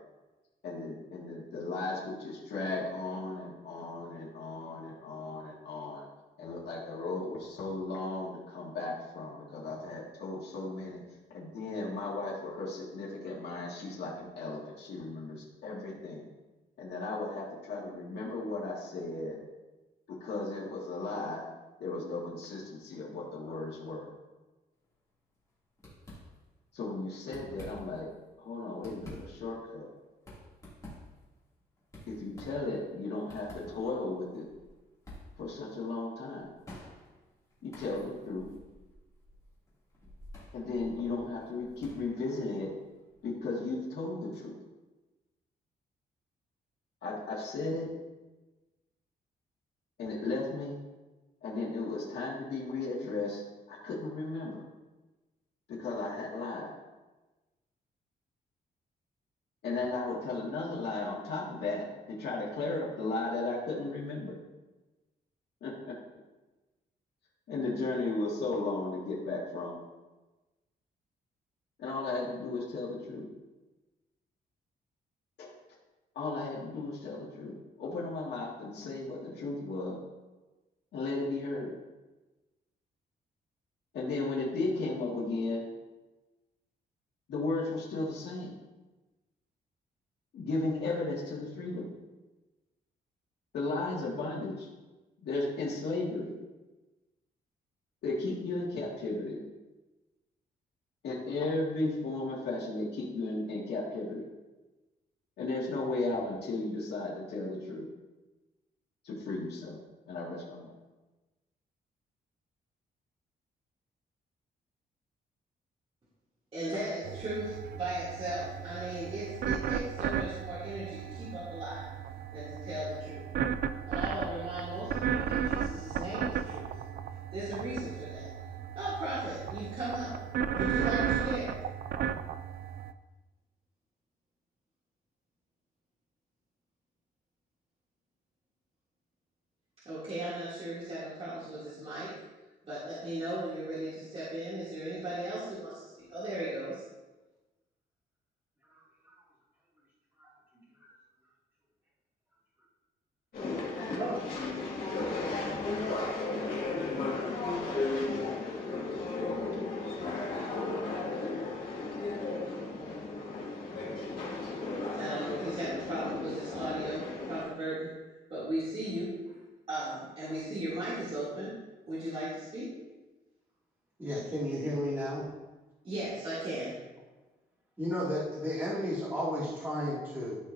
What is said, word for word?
And then and then the lives would just drag on and on and on and on and on and look like the road was so long to come back from because I had told so many. And then my wife, with her significant mind, she's like an elephant. She remembers everything. And then I would have to try to remember what I said because it was a lie. There was no consistency of what the words were. So when you said that, I'm like, hold on, wait a minute, a shortcut. If you tell it, you don't have to toil with it for such a long time. You tell the truth, and then you don't have to re- keep revisiting it because you've told the truth. I've, I've said it, and it left me, and then it was time to be readdressed. I couldn't remember because I had lied. And then I would tell another lie on top of that to try to clear up the lie that I couldn't remember. And the journey was so long to get back from. And all I had to do was tell the truth. All I had to do was tell the truth. Open up my mouth and say what the truth was and let it be heard. And then when it did came up again, the words were still the same, giving evidence to the freedom. The lies are bondage. They're in slavery. They keep you in captivity. In every form and fashion, they keep you in, in captivity. And there's no way out until you decide to tell the truth, to free yourself. And I rest my mind. And that is truth by itself. I mean, it's, it takes so much more energy to keep up a lie than to tell the truth. And I would remind most of you that Jesus is saying the truth. There's a reason for that. Oh, prophet, you come up. Would you like to share? Okay, I'm not sure if he's having problems with his mic, but let me know when you're ready to step in. Is there anybody else who wants to speak? Oh, there he goes. I don't know if he's having problems with his audio, Prophet Burton, but we see you, um, and we see your mic is open. Would you like to speak? Yeah, can you hear me now? Yes, I can. You know that the enemy's always trying to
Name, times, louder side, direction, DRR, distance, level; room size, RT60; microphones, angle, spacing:
voice 1, 0.6-6.0 6.4-11.0 11.3-16.2 16.8-19.4 20.2-21.5 21.8-24.1 26.7-28.1 28.4-29.9 32.2-34.4 35.4-36.5 37.6-38.5 40.5-42.7 43.2-44.6 47.0-48.0 50.0-50.8 51.4-53.4 53.7-54.6 55.7-56.7 59.6-64.3 65.6-65.7 67.5-69.8 71.8-73.3 75.4-75.5 76.2-80.0 80.9-81.7 83.9-85.6 87.3-88.6 90.3-91.9 93.5-94.7 95.2-96.4 98.0-99.4 101.0-104.3 105.4-107.8 109.0-109.8 110.1-110.7, left 3 dB, 80° left, -5 dB, 1.9 m, -35 dB
sound 1, 24.8-25.1 25.4-25.5 25.8-26.7 27.2-28.1 28.6-43.5, left 1 dB, 20° left, 2.7 m, -52 dB
voice 2, 116.5-121.9 122.3-123.2 123.8-126.7 127.3-128.3 128.7-130.1 130.5-131.6 139.8-142.1 142.6-146.8 154.0-154.2 165.0-167.9 168.3-169.4 169.7-171.5 171.9-172.7 175.8-176.8, right 1 dB, 35° right, -12 dB, 2.8 m, -37 dB
sound 2, 117.0-132.9, right 8 dB, 65° right, 0.4 m, -35 dB
voice 3, 148.7-149.1 150.2-150.3 150.8-150.9 174.0-175.3 177.8-180.4, equal, 10° right, -9 dB, 2.5 m, -33 dB
sound 3, 153.3-167.4, left 3 dB, 60° left, 2.3 m, -35 dB
13.5 x 4.9 x 2.7 m, 1.1 s
cardioid pair, 145°, 17 cm